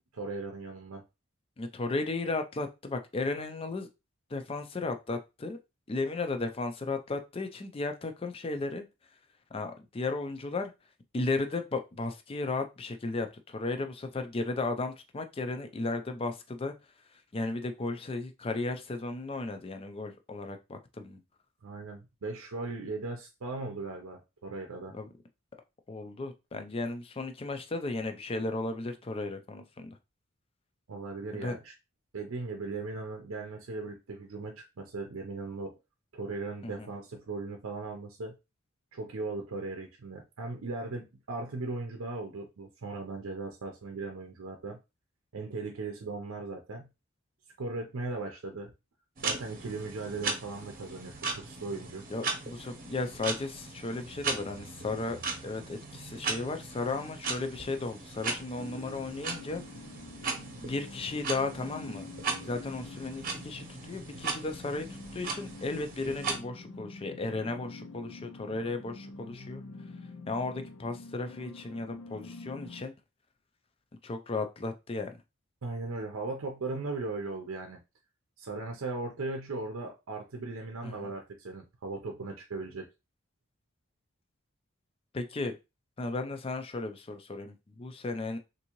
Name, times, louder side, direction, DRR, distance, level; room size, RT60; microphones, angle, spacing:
voice 1, 0.1-1.0 21.6-25.0 30.9-31.7 32.1-35.8 36.1-38.3 38.9-44.8 45.3-46.9 47.6-48.7 49.2-52.0 75.6-77.8 78.4-82.9, right 3 dB, 80° right, 3 dB, 0.6 m, -38 dB
voice 2, 1.6-3.9 4.3-5.6 5.9-8.8 9.5-10.7 11.1-16.7 17.3-21.2 24.9-25.1 25.9-30.0 31.3-31.6 36.6-36.9 52.1-55.2 55.4-59.6 60.6-62.1 62.4-64.9 65.1-69.6 70.3-72.9 74.0-75.2 80.8-81.1 85.1-85.5 86.0-88.4, left 3 dB, 25° left, 7 dB, 0.4 m, -35 dB
sound 1, 49.2-66.4, right 4 dB, 40° right, 0.9 m, -38 dB
sound 2, 58.6-72.8, left 3 dB, 85° left, 0.6 m, -47 dB
3.6 x 2.6 x 2.9 m, 0.26 s
head